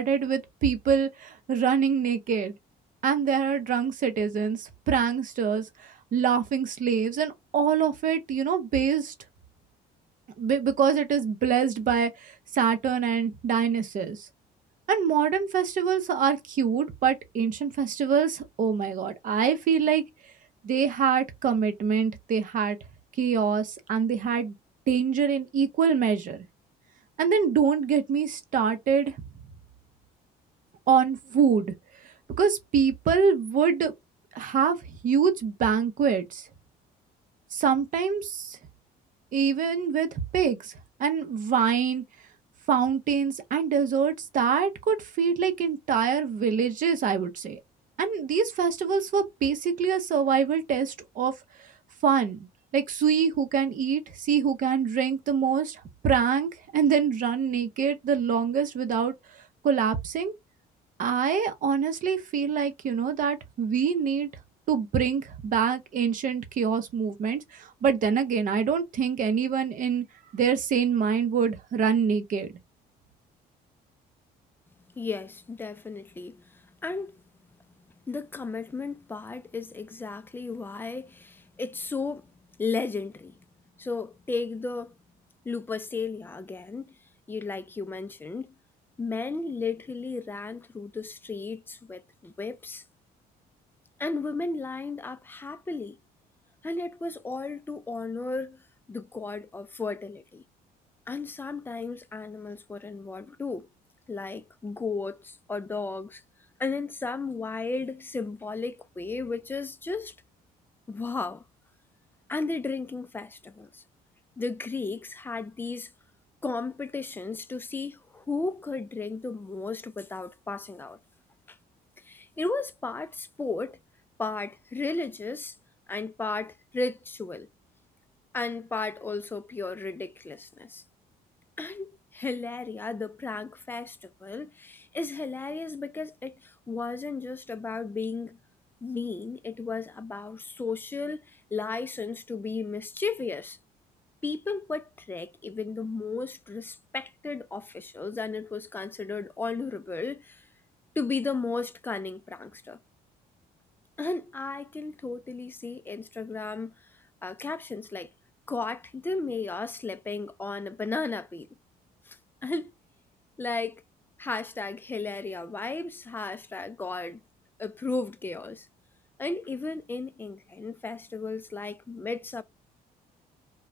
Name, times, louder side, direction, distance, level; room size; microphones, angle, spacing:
voice 1, 0.0-2.5 3.0-9.1 10.4-14.3 14.9-20.0 20.6-22.8 23.2-24.6 24.9-26.4 27.2-29.2 30.9-31.7 32.4-33.9 34.3-34.8 35.0-36.4 37.5-38.6 39.3-40.7 41.0-42.0 42.7-47.6 48.0-51.3 52.0-52.5 52.7-59.1 59.6-60.3 61.0-64.3 64.7-70.0 70.3-72.5, right 7 dB, 50° right, 0.7 m, -25 dB
voice 2, 74.9-77.2 78.1-82.3 82.6-83.4 83.8-85.0 85.4-86.9 87.3-88.5 89.0-92.8 94.0-96.0 96.6-98.6 98.9-100.4 101.1-103.7 104.1-106.2 106.6-110.1 110.9-111.4 112.3-113.8 114.4-115.9 116.4-121.0 121.5-121.6 122.0-123.8 124.2-125.6 125.9-127.5 128.3-130.8 131.6-138.4 138.8-143.6 144.2-150.5 151.0-152.8 154.0-156.7 157.2-158.1 158.5-161.5 162.1-162.7 163.4-163.8 164.2-167.2 167.6-168.7 169.2-172.4, left 3 dB, 10° left, 0.3 m, -34 dB
2.4 x 2.2 x 3.1 m
cardioid pair, 110°, 17 cm